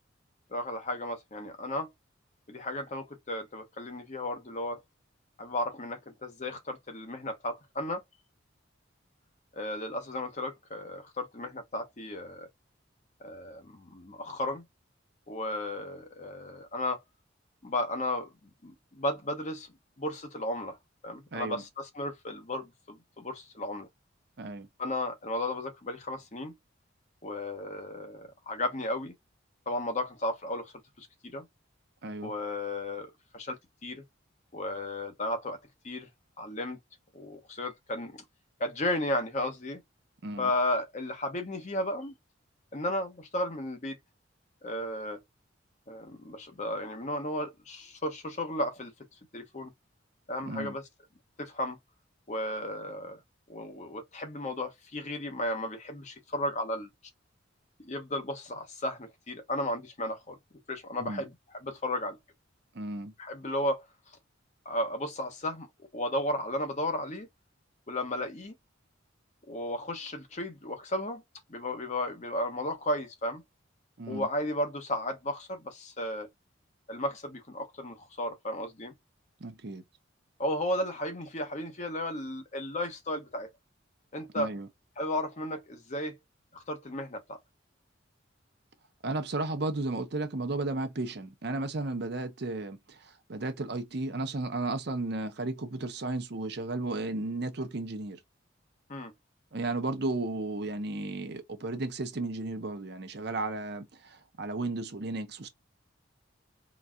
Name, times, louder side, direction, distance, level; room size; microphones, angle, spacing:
voice 1, 0.5-1.9 2.5-4.8 5.4-8.0 9.5-12.5 13.2-14.6 15.3-17.0 17.6-18.3 18.6-19.7 20.0-20.8 21.0-23.9 24.8-26.5 27.2-29.1 29.7-30.7 31.0-31.5 32.2-34.0 34.5-35.6 35.8-36.1 36.4-36.8 37.1-38.2 38.6-39.8 40.4-42.1 42.7-44.0 44.6-45.2 45.9-48.9 49.3-49.7 50.3-50.8 51.4-51.8 52.3-53.2 53.5-56.9 57.8-60.4 60.7-62.2 63.2-63.8 64.6-65.7 65.9-67.3 67.9-68.5 69.5-71.2 71.5-73.4 74.1-76.3 76.9-78.9 80.4-83.5 84.1-84.5 85.0-86.2 86.5-87.4 98.9-99.1, left 1 dB, 40° left, 0.9 m, -34 dB
voice 2, 21.3-21.6 24.4-24.7 32.0-32.3 40.2-40.5 50.5-50.7 61.0-61.2 62.7-63.1 74.0-74.3 79.4-79.8 84.3-84.7 89.0-98.2 99.5-105.5, right 2 dB, 55° right, 0.7 m, -34 dB
4.0 x 2.3 x 2.3 m
head